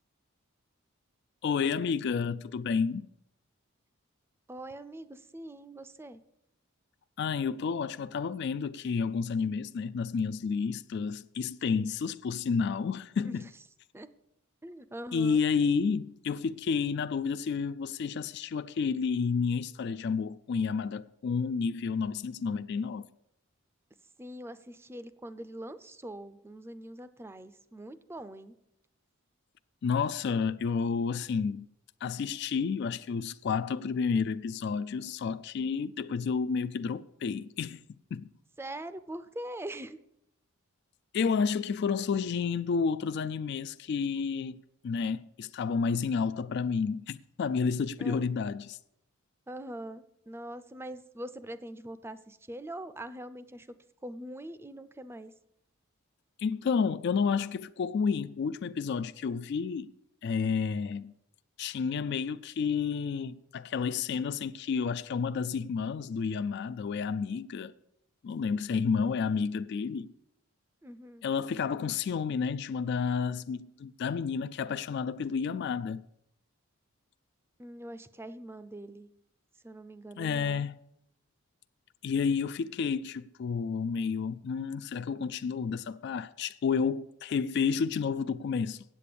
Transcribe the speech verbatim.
Oi, amiga, tudo bem? Oi, amigo, sim, você? Ah, eu tô ótimo. Eu tava vendo aqui alguns animes, né, nas minhas listas, extensas, por sinal. E Aham. aí eu fiquei na dúvida se você já assistiu aquele Minha História de Amor com Yamada Kun, nível novecentos e noventa e nove. Sim, eu assisti ele quando ele lançou, uns aninhos atrás. Muito bom, hein? Nossa, eu, assim, assisti, eu acho que os quatro primeiros episódios, só que depois eu meio que dropei. Sério, por quê? Eu acho que foram surgindo outros animes que, né, estavam mais em alta pra mim, na minha lista de Ah, prioridades. Aham. Nossa, mas você pretende voltar a assistir ele ou ah, realmente achou que ficou ruim e não quer mais? Então, eu não acho que ficou ruim. O último episódio que eu vi é, tinha meio que aquelas cenas em que eu acho que é uma das irmãs do Yamada, ou é amiga, não lembro se é irmã ou é amiga dele. Uhum. Ela ficava com ciúme, né, de uma das me- da menina que é apaixonada pelo Yamada. Hum, eu acho que é a irmã dele. Se eu não me engano, é a irmã. É, e aí eu fiquei, tipo, meio, hum, será que eu continuo dessa parte? Ou eu revejo de novo do começo?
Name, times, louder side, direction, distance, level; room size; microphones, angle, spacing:
voice 1, 1.4-3.1 7.2-13.4 15.1-23.1 29.8-31.7 32.0-37.8 38.1-38.3 41.1-48.8 56.4-59.9 60.2-61.1 61.6-67.7 68.2-70.1 71.2-76.0 80.2-80.7 82.0-88.8, left 5 dB, 55° left, 0.3 m, -30 dB
voice 2, 4.5-6.2 13.2-13.3 13.9-14.1 14.6-15.4 24.2-28.6 38.6-40.0 48.0-48.3 49.5-53.8 54.0-55.3 70.8-71.2 77.6-79.1 79.6-80.6, right 1 dB, 10° right, 0.5 m, -43 dB
8.4 x 8.3 x 6.9 m
head